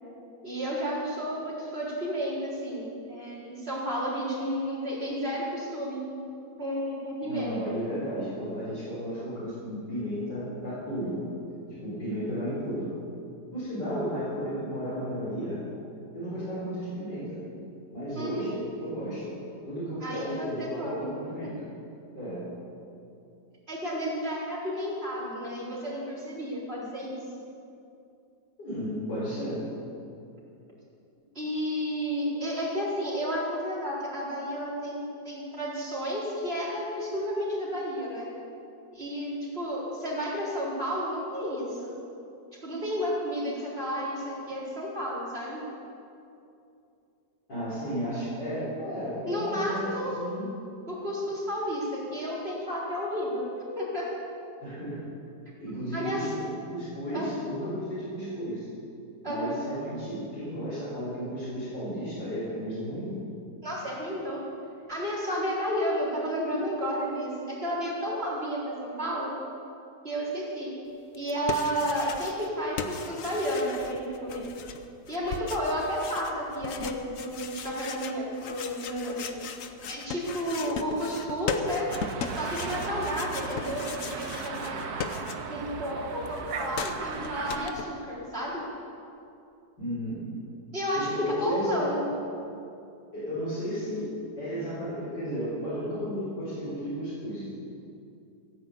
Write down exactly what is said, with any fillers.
E eu já não sou muito fã de pimenta, assim. É, em São Paulo a gente não tem, tem zero costume com, com Não, é pimenta. verdade. Tipo, a gente coloca pimenta pra tudo. Tipo, pimenta vai em tudo. Por sinal, na época que eu morava na Bahia, eu não gostava muito de pimenta. Mas Uhum. hoje eu gosto. Tudo que eu Aí como, eu você coloco come. pimenta. É, É que às vezes já era apimentado, né? E você não percebia, pode ser isso. hum, pode ser. E é é que assim, eu acho muito legal que a Bahia ela tem, tem tradições que eram exclusivamente da Bahia, né? E, tipo, você vai pra São Paulo, não tem isso. Tipo, não tem uma comida que você fala, ah, isso aqui é de São Paulo, sabe? Ah, sim, acho. É, é, No mais ou menos máximo, assim. o cuscuz paulista, que eu tenho que falar que é horrível. A minha. Inclusive, Ah, cuscuz, eu nunca gostei de cuscuz. Mas aham. se eu mentir, quem gosta fala que o cuscuz paulista é muito ruim. Nossa, é ruim então. A minha sogra é baiana, eu tava lembrando agora disso. É que ela veio tão novinha pra São Paulo que eu esqueci. E ela sempre faz cuscuz baiana pra gente comer. E é muito bom, eu até faço aqui às vezes no café da manhã com os meus. É tipo o cuscuz, né? Só que não é salgado, é doce. Tem coco, chocolate, queijo e açúcar, sabe? Uhum. E eu acho que fica Então, esse, bonzão. eu não sei se é exatamente. Quer dizer, eu, eu nunca comi- gostei muito de cuscuz.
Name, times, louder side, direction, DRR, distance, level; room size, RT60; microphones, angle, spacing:
voice 1, 0.4-6.0 6.6-7.6 18.2-18.5 20.0-21.1 23.7-27.2 31.3-38.3 38.9-41.9 42.6-45.6 49.3-50.2 50.9-53.5 53.8-54.1 55.9-56.3 57.1-57.3 59.2-59.6 63.6-64.4 64.9-69.3 70.0-70.7 71.1-74.5 75.1-79.3 79.9-81.9 82.3-84.7 85.5-88.6 90.7-92.0, equal, 35° right, -6 dB, 4.3 m, -32 dB
voice 2, 7.2-11.2 11.8-12.9 13.5-15.6 16.1-17.4 17.9-19.3 19.6-21.5 22.2-22.4 28.6-29.6 47.5-50.5 54.6-55.0 55.6-58.7 59.2-63.2 89.8-90.2 90.9-92.0 93.1-94.1 94.4-97.5, equal, 75° left, -11 dB, 5.8 m, -33 dB
sound 1, 71.1-72.5 72.8-85.7 86.0-87.8, left 6 dB, 55° left, 1.1 m, -38 dB
sound 2, 81.9-87.7, right 5 dB, 65° right, 1.5 m, -36 dB
15.5 x 10.0 x 8.1 m, 2.6 s
omnidirectional pair, 1.9 m